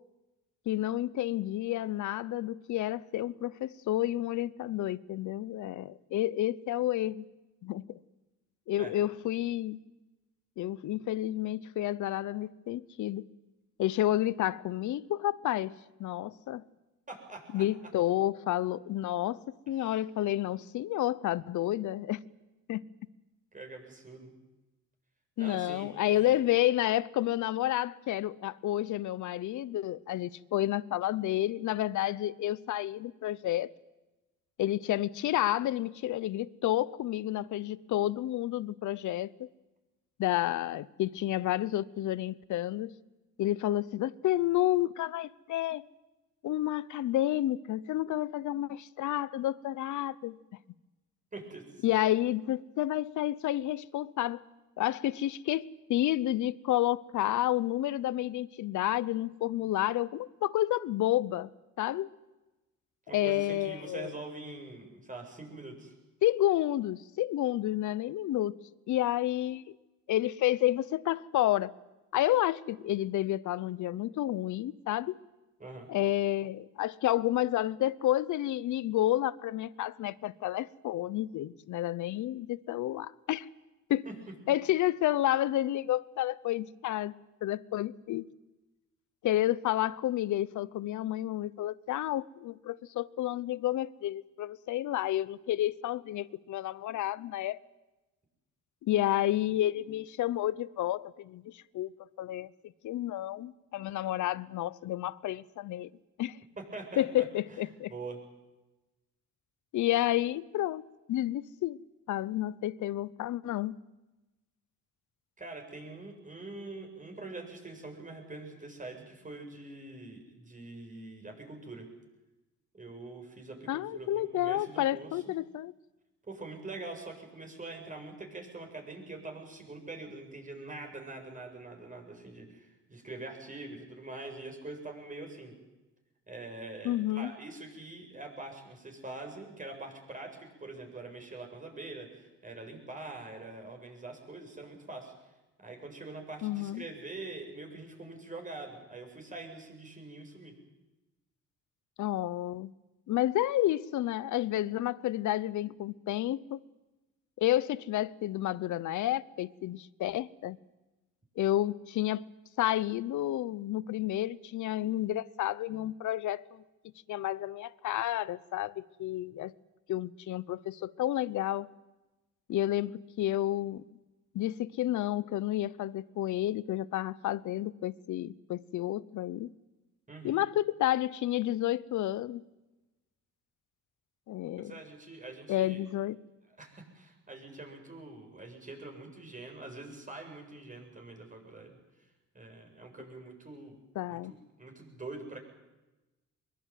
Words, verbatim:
que não entendia nada do que era ser um professor e um orientador, entendeu? É, e- esse é o erro. Eu, eu É, fui, eu infelizmente fui azarada nesse sentido. Ele chegou a gritar comigo, rapaz. Nossa, gritou, falou. Nossa senhora, eu falei, não, senhor, tá doida? cara, que absurdo. Não, Não. assim, Aí eu é, levei, na época, o meu namorado, que era, o- a- hoje é meu marido, a gente foi na sala dele. Na verdade, eu saí do projeto. Ele tinha me tirado, ele me tirou, ele gritou comigo na frente de todo mundo do projeto, da, que tinha vários outros orientandos. Ele falou assim: Você nunca vai ser uma acadêmica, você nunca vai fazer um mestrado, doutorado. que E absurdo. aí você vai sair só irresponsável. Eu acho que eu tinha esquecido de colocar o número da minha identidade num formulário, alguma uma coisa boba, sabe? Uma coisa assim que você É, resolve em, sei lá, cinco minutos. segundos, segundos, né? Nem minutos. E aí ele fez, aí você tá fora. Aí eu acho que ele devia estar num dia muito ruim, sabe? Aham. É, acho que algumas horas depois ele ligou lá pra minha casa, na época de telefone, gente, não era nem de celular. Eu tinha celular, mas ele ligou pro telefone de casa, telefone fixo, querendo falar comigo. Ele falou com minha mãe, minha mãe falou assim: Ah, o, o professor fulano ligou, minha filha, disse pra você ir lá. E eu não queria ir sozinha, eu fui com meu namorado na época. E aí ele me chamou de volta, pediu desculpa. Eu falei assim que não. Aí meu namorado, nossa, deu uma prensa nele. Boa. E aí, pronto, desisti, sabe? Não aceitei voltar, não. Cara, tem um, um, um projeto de extensão que eu me arrependo de ter saído, que foi o de, de apicultura. Eu fiz Ah, apicultura que no começo legal, do parece tão curso. interessante. Pô, foi muito legal, só que começou a entrar muita questão acadêmica e eu estava no segundo período, eu não entendia nada, nada, nada, nada, nada, assim, de, de escrever artigos e tudo mais, e as coisas estavam meio assim. É, tá, Uhum, isso aqui é a parte que vocês fazem, que era a parte prática, que, por exemplo, era mexer lá com as abelhas, era limpar, era organizar as coisas, isso era muito fácil. Aí quando chegou na parte de uhum. escrever, meio que a gente ficou muito jogado. Aí eu fui saindo assim de chininho e sumi. Oh, mas é isso, né? Às vezes a maturidade vem com o tempo. Eu, se eu tivesse sido madura na época e sido esperta, eu tinha saído no primeiro, tinha ingressado em um projeto que tinha mais a minha cara, sabe? Que, que eu tinha um professor tão legal. E eu lembro que eu disse que não, que eu não ia fazer com ele, que eu já estava fazendo com esse, com esse outro aí. E Uhum. maturidade, eu tinha dezoito anos. Pois é, a gente, a É, gente, dezoito. a gente é muito, a gente entra muito ingênuo, às vezes sai muito ingênuo também da faculdade. É, é um caminho muito, Tá. muito, muito doido para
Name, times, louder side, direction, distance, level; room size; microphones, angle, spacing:
voice 1, 0.7-7.3 7.6-8.0 8.7-9.8 10.6-13.2 13.8-15.7 16.0-16.6 17.5-19.4 19.7-22.2 22.7-22.8 25.4-33.7 34.6-39.5 40.2-42.9 43.4-45.9 46.4-50.4 51.8-54.4 54.8-61.5 61.8-62.1 63.1-64.1 66.2-68.6 68.9-69.6 70.1-71.7 72.1-75.2 75.9-83.5 83.9-84.0 84.5-87.1 87.4-88.3 89.2-97.6 98.8-101.9 102.2-102.5 102.8-105.9 106.2-106.4 107.0-107.9 109.7-111.8 112.1-113.8 123.7-125.7 136.8-137.3 146.4-146.8 152.0-152.7 153.1-156.6 157.4-160.6 161.4-162.3 162.6-166.6 167.1-169.5 169.9-171.7 172.5-173.8 174.3-179.5 180.2-182.4 184.3-184.8 185.5-186.2 193.9-194.3, left 14 dB, 75° left, 0.9 m, -30 dB
voice 2, 17.1-17.6 19.7-20.0 23.5-24.4 25.4-26.4 51.3-52.0 63.1-65.9 75.6-75.9 84.0-84.3 106.6-108.2 115.4-121.9 122.7-125.2 126.3-135.5 136.3-145.3 145.6-150.5 180.1-180.4 184.6-185.8 186.6-191.8 192.3-193.8 194.1-195.4, right 2 dB, 25° right, 7.8 m, -44 dB
22.5 x 22.5 x 9.3 m
cardioid pair, 90°, 30 cm